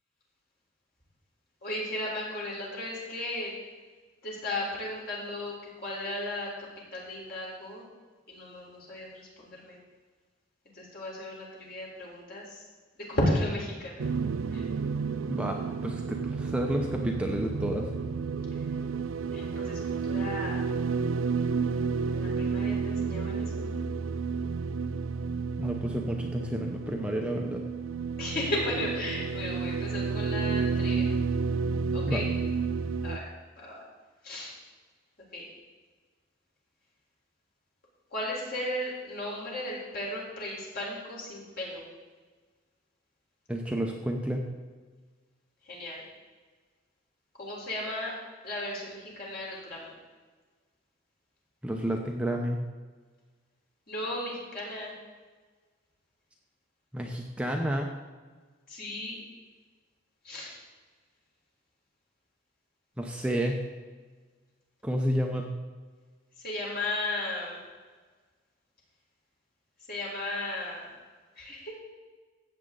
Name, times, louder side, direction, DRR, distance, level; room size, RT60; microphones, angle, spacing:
voice 1, 1.6-3.5 4.2-7.8 8.3-9.8 10.7-12.6 13.1-14.0 14.5-14.6 19.3-20.7 22.0-23.8 28.2-31.1 31.9-32.3 33.0-33.2 33.6-33.8 34.2-34.5 35.3-35.5 38.1-41.8 45.7-46.0 47.4-48.1 48.4-49.9 53.9-54.9 58.7-59.2 60.2-60.5 66.4-67.6 69.9-70.9 71.4-71.7, left 1 dB, 50° left, -4 dB, 3.9 m, -35 dB
sound 1, 14.0-33.2, right 5 dB, 85° right, 0.5 m, -31 dB
voice 2, 15.3-17.9 25.6-27.7 32.1-32.2 43.5-44.6 51.6-52.7 56.9-58.0 63.0-63.7 64.8-65.5, equal, 5° right, 1 dB, 0.7 m, -30 dB
14.0 x 8.5 x 3.8 m, 1.4 s
head